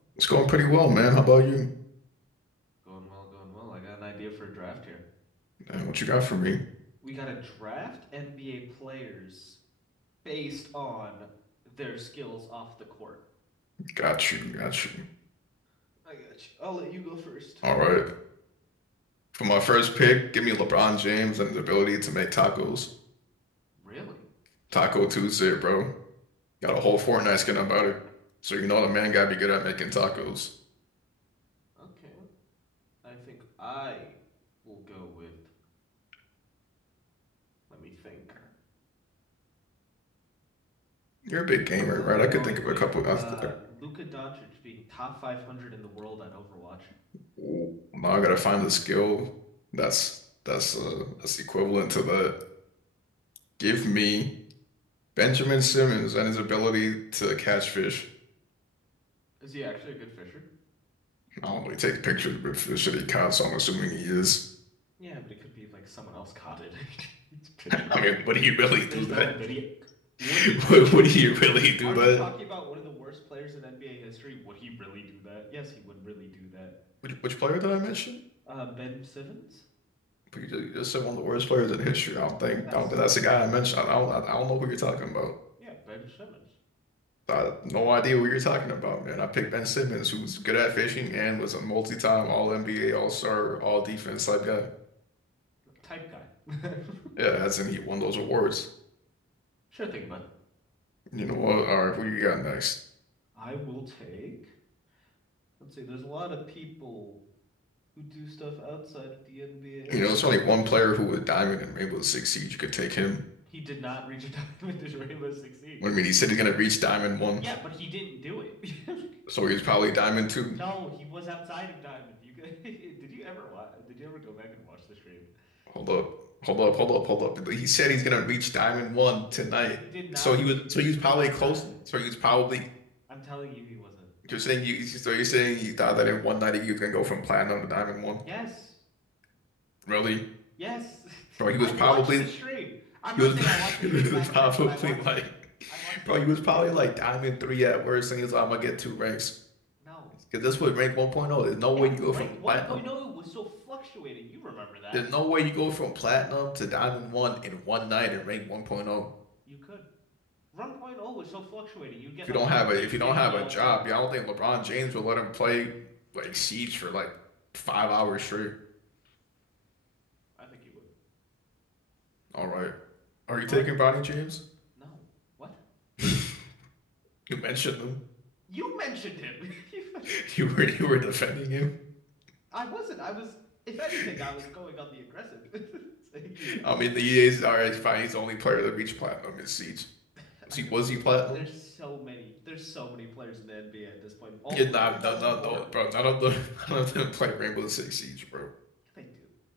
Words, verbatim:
It's going pretty well, man. How about you? Going well, going well. I got an idea for a draft here. Uh, what you got for me? We got to draft N B A players based on their skills off the court. Got you, got you. I got you. I'll let you go first. All right. For my first pick, give me LeBron James and his ability to make tacos. Really? Taco Tuesday, bro. Got a whole Fortnite skin about it. So you know the man gotta be good at making tacos. Okay. I think I will go with. Let me think. You're a big gamer, right? I could think of a couple guys uh, there. Luka Doncic being top five hundred in the world at Overwatch. Ooh, now I gotta find the skill that's that's uh, that's equivalent to that. Give me Benjamin Simmons and his ability to catch fish. Is he actually a good fisher? I don't really take pictures with fish that he caught, so I'm assuming he is. Yeah, but it could be like someone else caught it. I mean, would he really do that? Would, would he really do Are that? Are you talking about one of the worst players in N B A history? Would he really do that? Yes, he would really do that. Which, which player did I mention? Uh, Ben Simmons. But you just, you just said one of the worst players in history. I don't think that's, I don't think that's the guy I mentioned. I don't, I don't know who you're talking about. Yeah, Ben Simmons. I have no idea what you're talking about, man. I picked Ben Simmons, who's good at fishing and was a multi-time All N B A, All-Star, All-Defense type guy. Type guy. Yeah, as in he won those awards. Sure thing, bud. You know what? All right, what do you got next? I will take. Let's see. There's a lot of people who do stuff outside of the N B A. You know, there's only one player who was diamond in Rainbow Six Siege. You could take him. He did not reach a diamond in Rainbow Six Siege. What do you mean? He said he's gonna reach diamond one. Yeah, but he didn't do it. So he's probably diamond two. No, he was outside of diamond. You could, did you ever watch? Did you ever go back and watch the stream? Hold up. Hold up, hold up, hold up. He said he's gonna reach diamond one tonight. He did not. So he was so he was probably close. So he was probably I'm telling you he wasn't. You're saying you so you're saying you thought that in one night he was gonna go from platinum to diamond one? Yes. Really? Yes. Bro, he was I probably I'm he was, he was probably like bro, he was probably like diamond three at worst, and he was like, I'm gonna get two ranks. No. Because this was rank one point oh. There's no yeah, way you go from platinum. one point oh was so fluctuating. You remember that. There's no way you go from platinum to diamond one in one night in rank one point oh. You could. one point oh was so fluctuating. You get. If you don't have a if you don't have a job, yeah, I don't think LeBron James will let him play like Siege for like five hours straight. I think he would. All right. Are you taking Bronny James? No. What? You mentioned him. You mentioned him. you were you were defending him. I wasn't. I was. If anything, I was going on the aggressive. I mean, he is alright. Fine. He's the only player that reached platinum in Siege. Was he? Was he platinum? There's so many. There's so many players in the N B A at this point. All yeah, nah, no, no, no, bro. None of them, none of them play Rainbow Six Siege, bro. They do.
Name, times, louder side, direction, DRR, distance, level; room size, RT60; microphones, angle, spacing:
voice 1, 0.2-1.7 5.7-6.6 14.0-14.9 17.6-18.0 19.3-22.9 24.7-25.9 26.6-28.0 28.4-30.5 41.2-43.2 47.4-47.7 47.9-49.3 49.7-50.2 50.5-52.3 53.6-54.2 55.2-58.0 61.4-64.4 67.9-69.3 70.2-72.2 77.0-78.2 80.3-85.3 87.3-94.7 97.2-98.7 101.1-102.7 109.9-113.2 115.8-117.4 119.3-120.6 125.7-126.0 126.4-129.8 130.2-131.6 131.9-132.6 134.3-138.2 139.9-140.2 141.4-142.2 143.2-145.2 145.6-149.3 150.3-152.6 154.9-159.1 162.3-165.7 166.1-167.1 167.7-168.5 172.3-172.7 173.3-174.4 176.0-176.5 177.3-178.0 180.1-181.7 183.9-184.1 186.4-189.8 190.5-191.4 194.5-198.5, left 3 dB, 50° left, 6 dB, 0.9 m, -25 dB
voice 2, 2.8-5.0 7.0-9.6 10.2-11.3 11.7-12.7 13.0-13.2 16.0-17.7 23.8-24.2 31.8-32.3 33.0-34.1 34.6-35.3 37.7-38.5 41.8-42.8 43.1-46.9 59.4-60.4 65.0-67.1 67.6-67.9 68.9-69.6 70.2-71.2 71.8-76.7 78.5-79.6 82.6-82.9 85.6-86.4 95.8-97.0 99.7-100.2 103.3-104.5 105.6-107.2 108.0-110.1 113.5-115.8 117.4-119.1 120.5-125.7 129.7-131.8 132.2-132.6 133.1-134.4 138.2-138.8 140.6-145.0 145.7-146.8 149.8-150.2 151.7-155.0 159.5-159.8 160.5-163.8 170.4-170.9 173.3-173.7 174.8-175.0 175.4-175.5 178.5-180.2 182.5-183.3 183.7-185.8 186.1-186.7 190.2-195.6 198.9-199.3, equal, ahead, -3 dB, 2.1 m, -41 dB
11.0 x 5.4 x 2.6 m, 0.72 s
head